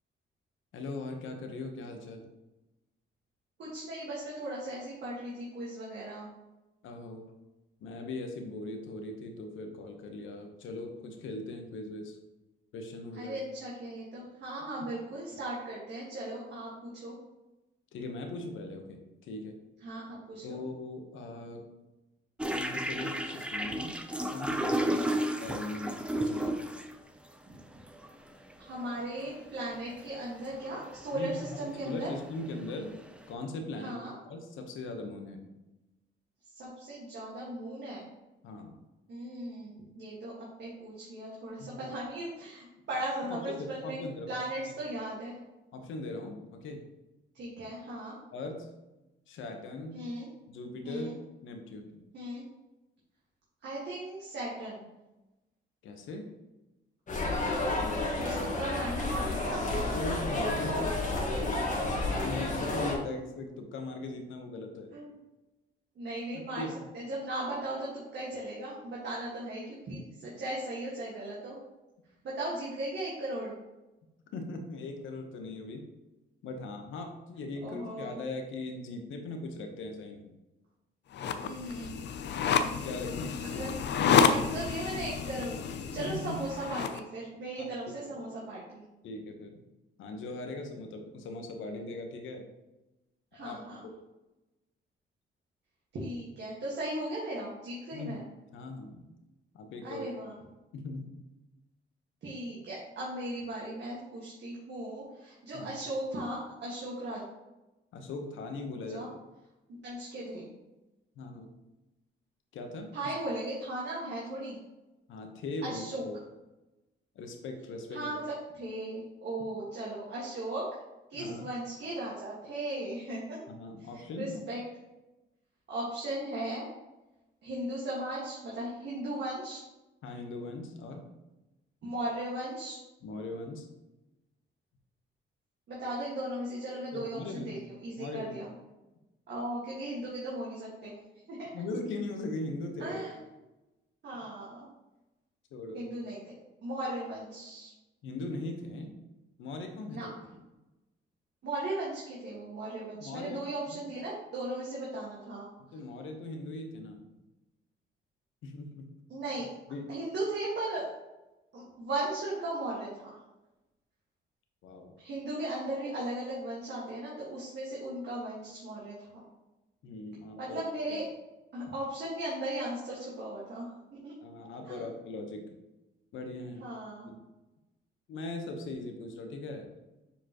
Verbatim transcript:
Hello, और क्या कर रही हो? क्या हाल चाल? कुछ नहीं, बस मैं थोड़ा सा ऐसे ही पढ़ रही थी, क्विज वगैरह। आहो। मैं भी ऐसी बोरियत हो रही थी तो फिर कॉल कर लिया। चलो कुछ खेलते हैं, क्विज विज, क्वेश्चन अरे वगैरह। अच्छा किया ये तो। हाँ हाँ, बिल्कुल स्टार्ट करते हैं, चलो आप पूछो। ठीक है, मैं पूछूं पहले। ओके, ठीक है। हाँ, आप पूछ लो। तो आ, मैं चलो हिंदी हमारे प्लेनेट के अंदर नहीं है, बताओ। हमारे प्लैनेट के अंदर क्या, नहीं, सोलर सिस्टम हमारे के सोलर अंदर? सिस्टम के अंदर कौन से प्लेनेट के हाँ। पास सबसे ज्यादा मून है? सबसे ज्यादा मून है? हाँ। हम्म ये तो आपने पूछ लिया, थोड़ा सा पता नहीं। पढ़ा तो था ऑप्शन दे बचपन में। ऑप्शन दे रहा हूँ, प्लैनेट्स तो याद है। ऑप्शन दे रहा हूँ। ओके। ठीक है, हाँ। अर्थ, Saturn, hmm. Jupiter, hmm. Neptune. Hmm. I think Saturn. कैसे? हो सकता है ना। तुक्का मार रही हो क्या? मुझे तो लगता है कि इस पे तुक्का मार के जीतना वो गलत है। नहीं नहीं, मार ठीक है। सकते हैं, जब ना बताओ तो तुक्का ही चलेगा, बताना तो है ही, क्योंकि चाहे सही हो चाहे गलत हो। बताओ, जीत गई क्या एक करोड़? एक करोड़ तो नहीं अभी, बट हाँ हाँ। ये एक करोड़ से याद ओहो। आया कि जीतने पे ना कुछ रखते हैं सही में। हम्म क्या रखते हैं? मतलब मान तो लिया मैंने एक करोड़। चलो समोसा पार्टी, फिर मेरी हाँ तरफ ठीक से है। समोसा पार्टी। ठीक है फिर। हाँ, जो हारेगा समोसा समोसा पार्टी देगा, ठीक है। हाँ आप हाँ। पूछो। ठीक है, तो सही हो गया, मेरा जीत गई मैं। हम्म, हाँ हाँ, आप एक करोड़। अरे वाह। ठीक है, अब मेरी बारी, मैं पूछती हूँ। जो अशोक था, अशोक अशोक था नहीं बोला राजा जाता। वंश के थे। हाँ हाँ। क्या था? था ही बोलेंगे, था ना, है थोड़ी। हाँ, थे बोलते हो। अशोक। रिस्पेक्ट हाँ रिस्पेक्ट। मतलब थे। ओ चलो, अशोक किस हाँ वंश के राजा थे? हाँ, ऑप्शन ऑप्शन। रिस्पेक्ट। ऑप्शन है हिंदू समाज, मतलब हिंदू वंश, हाँ, हिंदू वंश और मौर्य वंश। मौर्य वंश। बता दो इन दोनों में से, चलो मैं दो ही मौर्य ऑप्शन वंश। देती हूँ, इजी मौर्य कर वंश। दिया। ओ, क्योंकि हिंदू के तो हो नहीं सकते। हिंदू तो क्यों नहीं हो सकते? हिंदू थे भाई। हाँ। छोड़ो। हिंदू नहीं थे। मौर्य वंश। हिंदू नहीं थे? मौर्य कौन है ना, तो? मौर्य वंश के थे वो, मौर्य वंश, मैंने मौर्य। दो ही ऑप्शन दिए ना, दोनों में से बताना था। तो मौर्य तो हिंदू ही थे ना? नहीं, भी। हिंदू थे पर वंश उनका मौर्य था। वाह। हिंदू के अंदर भी अलग अलग वंश आते हैं ना, तो उसमें से उनका वंश मौर्य था। हम्म आप और मतलब मेरे आपके- ऑप्शन के अंदर ही आंसर छुपा हुआ था। हाँ, आप और आपके लॉजिक बढ़िया है। हाँ। मैं सबसे इजी पूछ रहा हूँ, ठीक है।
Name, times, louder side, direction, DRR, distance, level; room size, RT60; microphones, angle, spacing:
voice 1, 0.7-2.3 6.8-7.2 7.8-12.2 12.7-13.4 17.9-19.6 20.4-21.6 22.5-23.9 24.3-24.9 25.2-26.7 31.1-32.9 33.3-34.0 34.2-35.5 38.4-38.8 41.6-41.8 43.2-44.3 45.7-46.8 48.3-48.7 49.3-50.0 50.5-51.1 51.4-52.0 55.8-56.3 59.9-60.8 61.5-61.8 62.2-64.9 66.6-66.9 74.3-75.8 76.4-80.3 81.2-81.6 82.8-83.6 83.9-84.4 86.0-86.4 87.6-87.7 89.0-89.6 90.0-92.5 93.3-93.6 93.8-93.9 97.9-98.2 98.5-99.1 99.5-100.1 100.7-101.1 105.5-105.7 107.9-109.0 111.2-111.5 112.5-113.1 115.1-116.1 117.1-118.1 121.1-121.5 123.5-124.4 130.0-131.0 133.0-133.7 136.9-137.6 138.0-138.4 141.5-143.0 145.5-145.8 148.0-148.9 149.4-150.1 153.0-153.4 153.7-153.8 155.7-157.1 158.4-158.9 159.7-159.9 164.6-164.9 169.8-170.6 170.9-171.0 174.2-175.5 176.1-176.6 177.0-177.2 178.1-179.7, left 2 dB, 80° left, 4 dB, 1.1 m, -40 dB
voice 2, 3.6-6.3 13.2-17.1 19.8-20.6 24.8-25.2 28.6-32.1 33.8-34.1 36.5-38.1 39.1-45.4 47.3-48.2 49.9-50.3 50.8-51.1 52.1-52.4 53.6-54.8 58.2-59.7 59.9-60.1 60.5-60.8 64.9-65.2 66.0-66.7 66.9-71.6 72.2-73.5 77.6-78.2 81.4-81.9 83.5-83.7 84.2-88.8 93.3-93.9 95.9-98.2 99.8-100.3 102.2-107.2 108.9-109.1 109.8-110.5 112.9-114.6 115.6-116.0 117.9-120.8 121.1-123.4 123.9-124.6 125.7-126.7 127.4-129.6 131.8-132.8 135.7-138.5 139.3-140.9 141.3-141.5 142.8-143.2 144.0-144.7 145.7-146.2 146.6-147.7 149.9-150.1 151.4-155.5 159.1-159.5 159.9-160.9 161.5-163.2 165.0-169.2 170.4-171.0 171.5-173.7 174.0-174.1 174.7-174.9 176.6-177.1, right 1 dB, 60° right, -5 dB, 1.8 m, -37 dB
sound 1, 22.4-26.9 27.9-28.1 28.5-28.6 28.9-29.3 29.7-30.1 30.4-32.8, right 1 dB, 5° right, 0.6 m, -32 dB
sound 2, 57.1-63.0, left 2 dB, 40° left, 1.5 m, -31 dB
sound 3, 81.1-87.0, left 6 dB, 60° left, 0.6 m, -29 dB
7.0 x 4.7 x 3.0 m, 1.0 s
cardioid pair, 90°, 20 cm